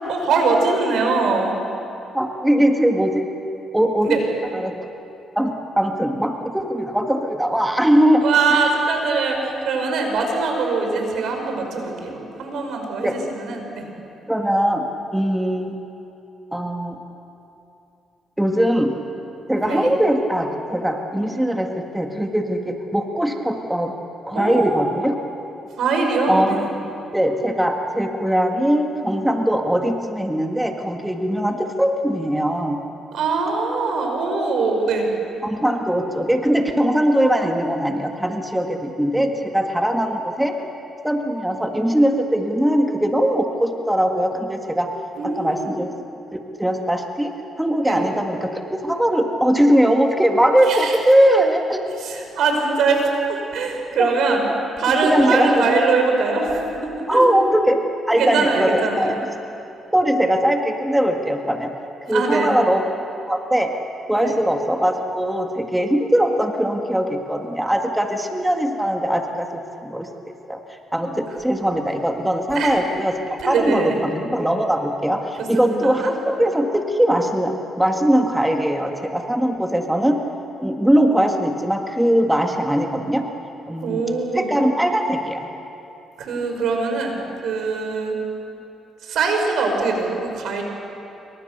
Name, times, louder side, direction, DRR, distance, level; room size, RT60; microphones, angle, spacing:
voice 1, 0.1-1.5 4.0-4.2 8.2-13.9 19.6-19.9 24.3-24.8 25.8-26.7 33.1-35.1 45.2-45.7 47.8-48.0 50.7-51.0 52.0-53.0 53.3-54.4 54.8-57.3 58.2-59.2 62.1-62.6 64.2-64.4 72.5-72.8 73.4-74.0 75.4-76.1 83.8-84.5 86.2-88.2 89.0-90.6, right 4 dB, 75° right, 3 dB, 5.4 m, -22 dB
voice 2, 2.1-3.3 3.7-4.2 4.5-4.8 5.4-8.3 13.0-13.2 14.3-14.9 15.1-15.8 16.5-17.0 18.4-18.9 19.5-23.9 24.3-25.2 26.3-26.6 27.1-32.8 35.4-40.5 41.0-44.9 45.2-45.9 46.3-51.8 54.0-54.1 55.1-55.6 57.1-57.8 58.1-59.1 59.9-61.7 62.1-62.8 63.3-63.7 64.1-80.2 80.6-83.3 83.7-84.0 84.3-85.5, equal, 5° right, 3 dB, 1.8 m, -20 dB
27.5 x 24.0 x 6.8 m, 2.9 s
cardioid pair, 90°, 0 cm